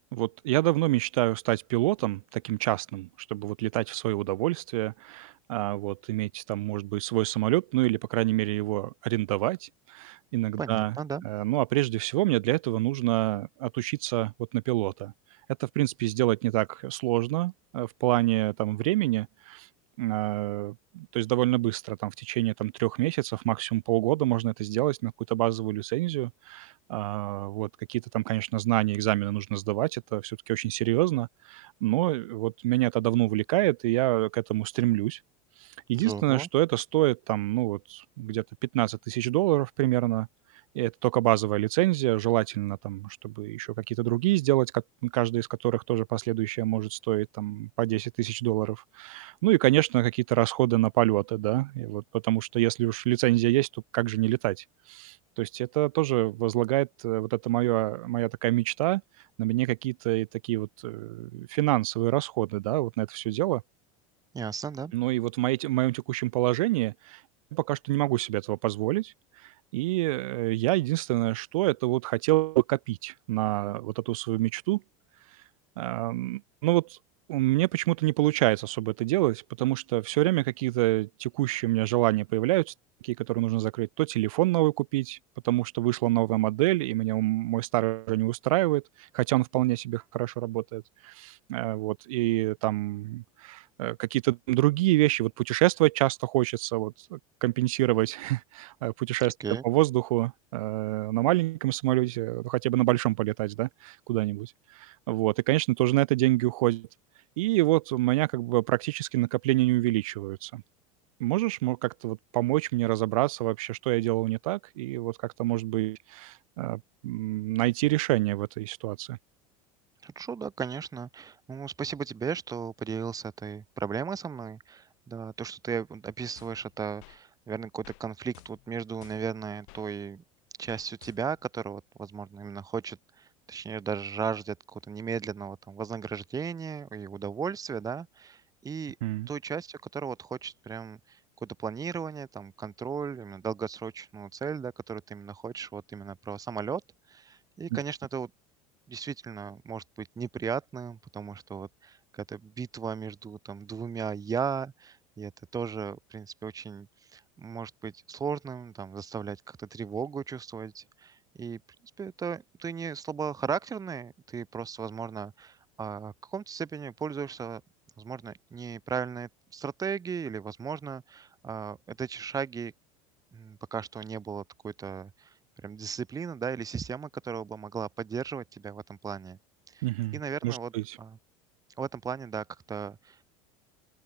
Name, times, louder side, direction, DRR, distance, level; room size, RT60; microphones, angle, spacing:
voice 1, 0.1-10.9 11.2-15.1 15.6-19.7 20.0-35.2 35.9-38.4 38.7-40.3 40.7-59.0 59.4-63.6 64.9-67.2 67.5-69.1 69.7-74.8 75.8-77.0 77.3-82.7 83.0-85.2 85.4-88.8 89.1-99.3 99.6-106.9 107.4-110.6 111.2-119.2 139.0-139.3 179.8-180.1 180.4-181.0, right 18 dB, 80° right, 0.7 m, -27 dB
voice 2, 10.6-11.2 35.9-36.5 64.3-64.9 99.4-99.6 120.0-130.2 130.6-139.0 139.3-146.8 147.1-148.3 148.9-156.9 157.1-161.6 162.0-167.6 168.0-172.7 173.3-175.3 175.6-179.4 179.7-180.7 181.0-181.2 181.8-183.2, right 6 dB, 20° right, 0.7 m, -36 dB
sound 1, 126.3-127.2 127.8-128.0 128.3-129.9 130.7-131.5, left 30 dB, 70° left, 1.9 m, -54 dB
open air
supercardioid pair, 100°, 18 cm